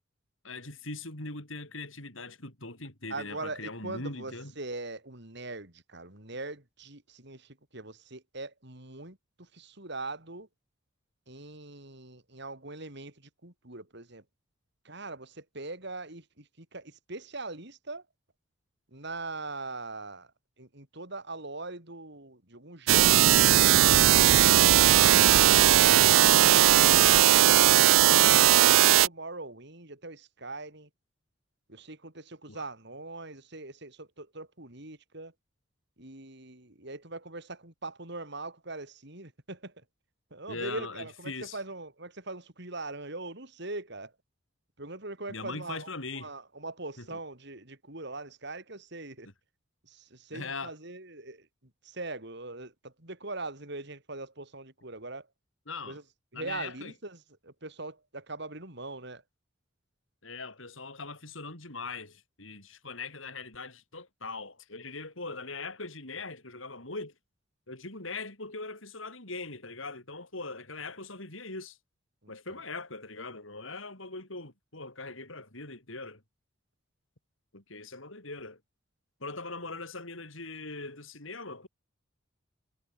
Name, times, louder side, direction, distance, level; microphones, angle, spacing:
voice 1, 0.4-4.5 28.2-28.5 32.5-32.6 40.5-41.6 45.3-46.3 47.0-47.2 50.3-50.7 55.7-56.0 56.3-56.9 60.2-67.1 67.7-71.8 72.3-76.2 77.5-78.6 79.2-81.7, left 3 dB, 75° left, 7.4 m, -41 dB
voice 2, 3.1-10.5 11.3-14.2 14.8-18.0 18.9-20.3 20.6-24.6 25.4-30.9 31.7-35.3 36.0-39.8 40.3-44.1 44.8-49.3 49.8-51.5 51.8-55.3 55.9-56.0 56.3-59.2 72.2-72.6, right 2 dB, 60° right, 4.8 m, -41 dB
sound 1, 22.9-29.1, right 11 dB, 85° right, 0.5 m, -19 dB
head